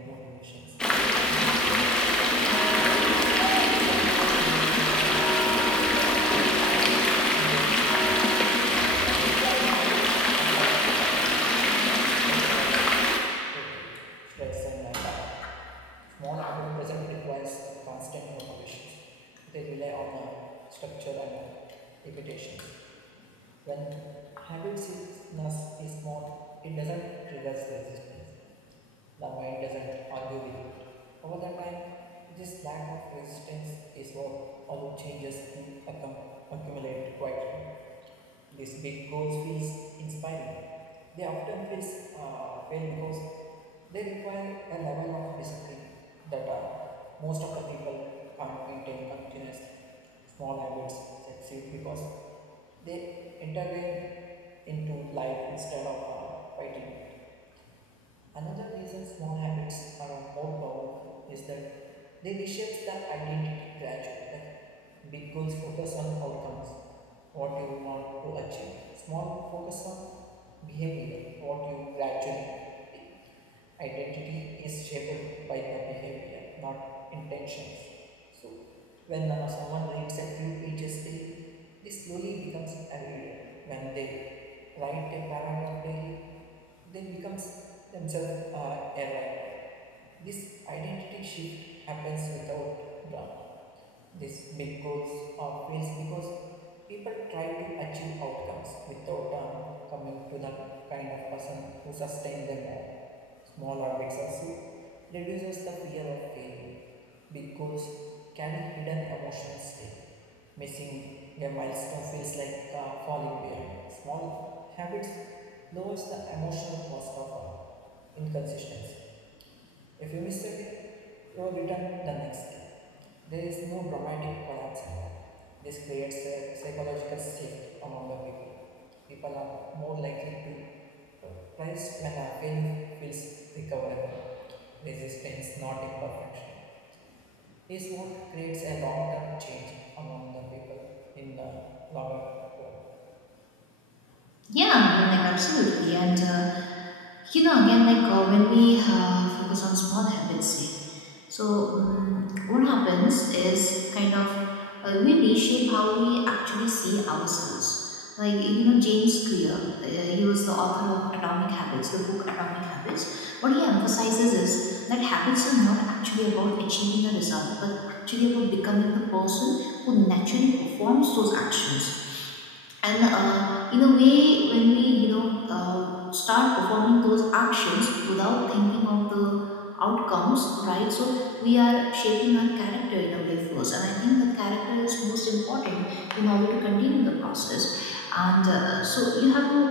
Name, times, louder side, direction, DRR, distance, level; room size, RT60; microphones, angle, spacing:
voice 1, 0.0-2.5 2.7-3.3 3.8-8.2 8.6-11.4 12.1-13.0 13.5-13.9 14.4-15.4 16.2-18.9 19.5-20.4 20.7-21.5 22.0-22.7 23.6-24.1 24.3-25.0 25.3-26.3 26.6-28.3 29.2-30.8 31.2-31.8 32.3-34.3 34.7-36.2 36.5-37.7 38.5-40.5 41.1-43.2 43.9-45.9 46.2-46.8 47.2-48.1 48.4-49.6 50.4-52.1 52.8-53.1 53.4-54.0 54.7-57.0 58.3-61.6 62.2-64.5 65.0-66.7 67.3-68.8 69.1-70.0 70.6-72.5 72.9-73.0 73.8-77.9 78.3-78.6 79.1-81.3 81.8-83.4 83.6-84.2 84.7-86.2 86.9-87.5 87.9-89.5 90.2-92.7 93.0-93.4 94.1-96.3 96.9-102.9 103.6-104.6 105.1-106.7 107.3-107.9 108.3-109.9 110.6-114.4 114.7-115.2 115.7-117.5 118.1-119.0 120.0-120.8 121.3-122.6 123.3-125.1 125.6-128.5 129.1-130.6 131.2-133.3 133.5-136.6 137.7-140.9 141.1-142.3 142.6-142.8, right 2 dB, 30° right, -1 dB, 1.2 m, -37 dB
sound 1, 0.8-13.2, left 1 dB, 5° left, 0.7 m, -23 dB
voice 2, 144.5-146.9 147.2-172.3 172.8-179.4 179.7-189.7, left 2 dB, 75° left, 0 dB, 1.1 m, -24 dB
7.8 x 5.8 x 3.2 m, 2.6 s
hypercardioid pair, 80°, 17 cm